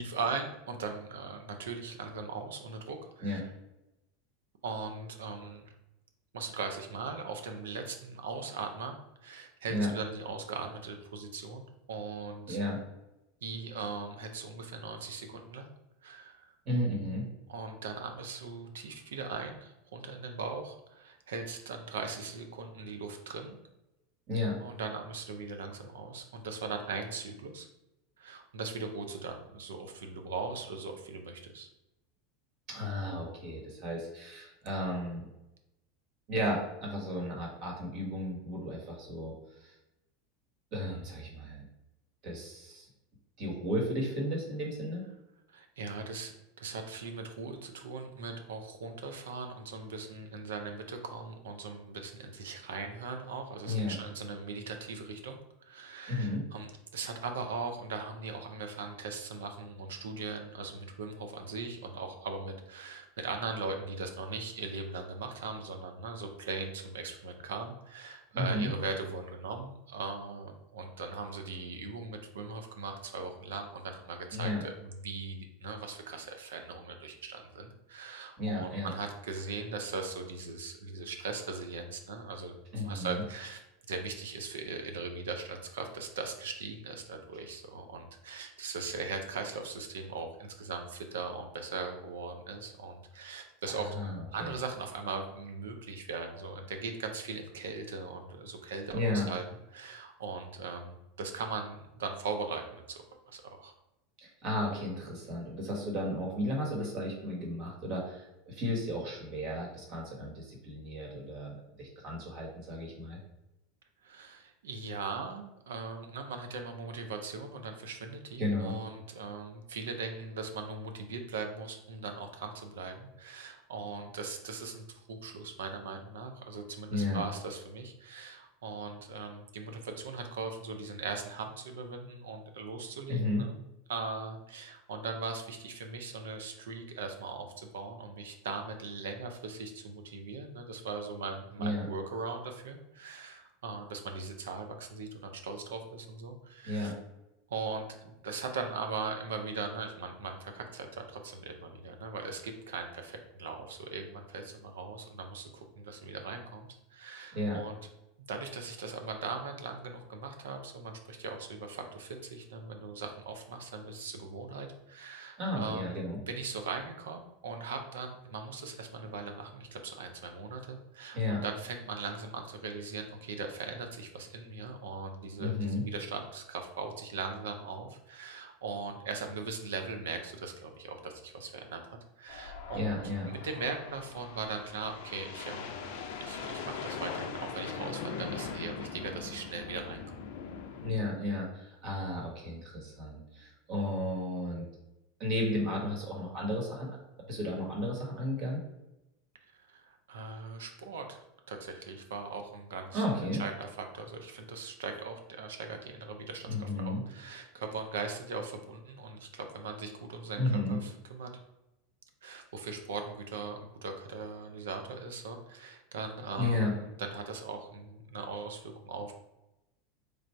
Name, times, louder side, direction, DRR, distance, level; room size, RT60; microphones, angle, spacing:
voice 1, 0.0-3.5 4.6-5.7 6.3-12.6 13.4-15.7 16.0-16.5 17.5-23.6 24.6-27.7 28.2-31.7 45.5-99.4 99.7-103.8 114.0-133.6 133.9-146.9 147.5-157.8 158.3-166.0 166.3-183.0 183.3-185.8 186.2-190.3 199.7-211.4 212.2-219.1, right 4 dB, 90° right, 5 dB, 0.5 m, -39 dB
voice 2, 12.5-12.8 16.6-17.3 24.3-24.6 32.7-35.2 36.3-39.7 40.7-41.6 42.2-42.9 43.4-45.0 53.6-53.9 56.1-56.5 68.3-68.7 74.3-74.6 78.4-78.9 82.7-83.2 93.7-94.5 98.9-99.3 104.2-113.2 118.4-118.8 126.9-127.2 133.1-133.5 141.6-141.9 146.6-146.9 157.3-157.6 165.4-166.2 171.1-171.4 175.4-175.8 182.4-183.3 190.8-194.6 195.2-197.0 197.3-198.6 202.9-203.4 206.5-207.0 210.4-210.8 216.4-216.7, left 1 dB, 55° right, -1 dB, 1.4 m, -33 dB
sound 1, 182.3-190.9, left 6 dB, 75° left, 0.5 m, -41 dB
3.3 x 2.5 x 4.4 m, 0.93 s
hypercardioid pair, 105°, 0 cm